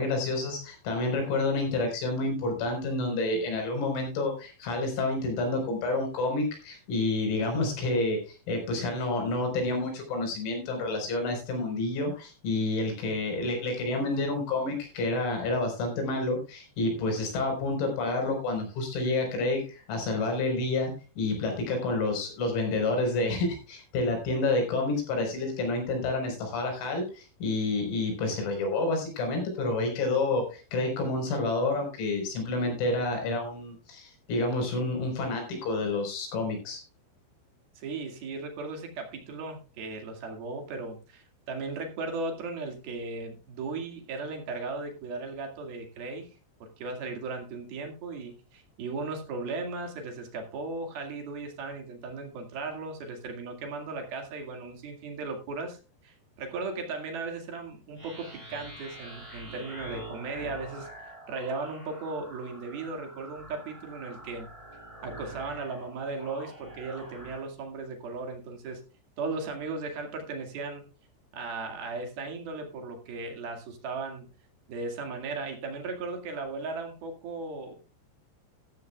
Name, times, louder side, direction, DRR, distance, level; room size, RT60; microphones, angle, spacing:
voice 1, 0.0-36.8, left 2 dB, 85° left, 3 dB, 7.4 m, -29 dB
voice 2, 37.8-46.3 46.6-64.5 65.0-68.8 69.2-70.9 71.3-74.3 74.7-77.8, right 3 dB, 55° right, 4 dB, 3.6 m, -37 dB
sound 1, 57.9-67.4, right 1 dB, 5° right, 5.1 m, -45 dB
14.0 x 14.0 x 2.4 m, 0.31 s
omnidirectional pair, 5.9 m